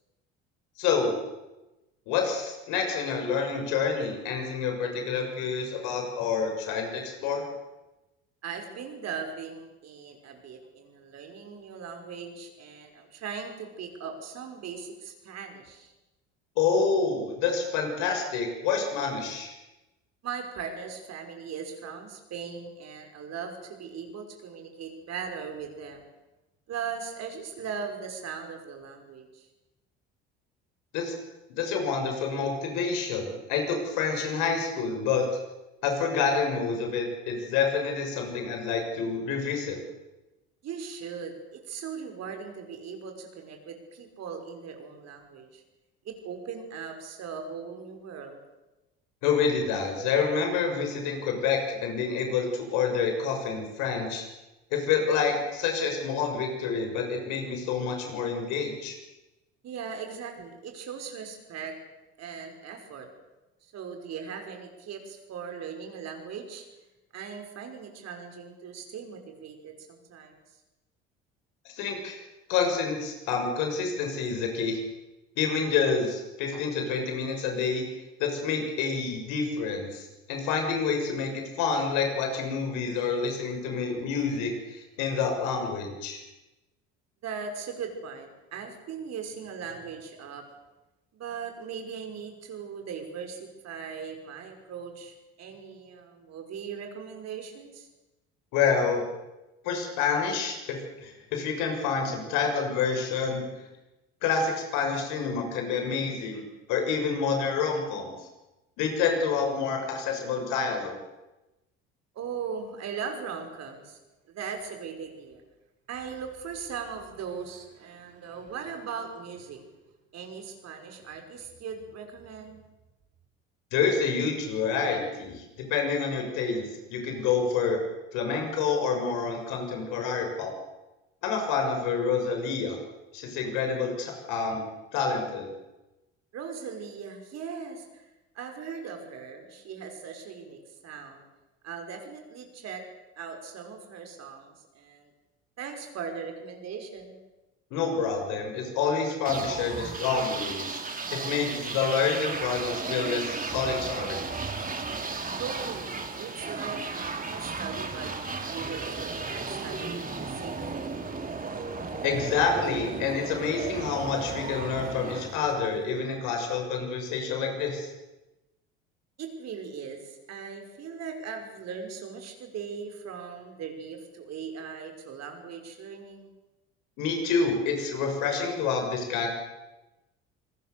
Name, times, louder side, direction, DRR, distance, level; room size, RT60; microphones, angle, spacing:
voice 1, 0.8-1.1 2.1-7.5 16.6-19.5 30.9-31.1 31.5-35.3 35.8-39.8 49.2-54.2 54.7-59.0 71.7-72.2 72.5-74.8 75.4-77.8 78.2-86.2 98.5-99.1 99.6-103.6 104.2-108.1 108.8-111.0 123.7-125.4 125.7-127.8 128.1-130.5 131.2-132.8 133.1-134.6 134.9-135.5 147.7-154.2 162.0-167.9 177.0-179.3, left 5 dB, 70° left, 3 dB, 6.7 m, -28 dB
voice 2, 8.4-15.9 20.2-26.0 26.7-29.5 40.6-45.6 46.0-48.4 59.6-61.8 62.2-63.1 63.6-66.7 67.1-70.4 87.2-90.4 91.1-97.9 112.1-114.0 114.3-115.4 115.9-119.8 120.1-122.6 136.3-138.1 138.3-141.2 141.6-142.8 143.2-145.1 145.6-147.2 155.4-160.9 169.2-176.3, right 6 dB, 55° right, 4 dB, 5.8 m, -39 dB
sound 1, 149.2-166.0, right 4 dB, 25° right, 3.7 m, -35 dB
27.5 x 20.5 x 7.0 m, 1.0 s
hypercardioid pair, 70°, 32 cm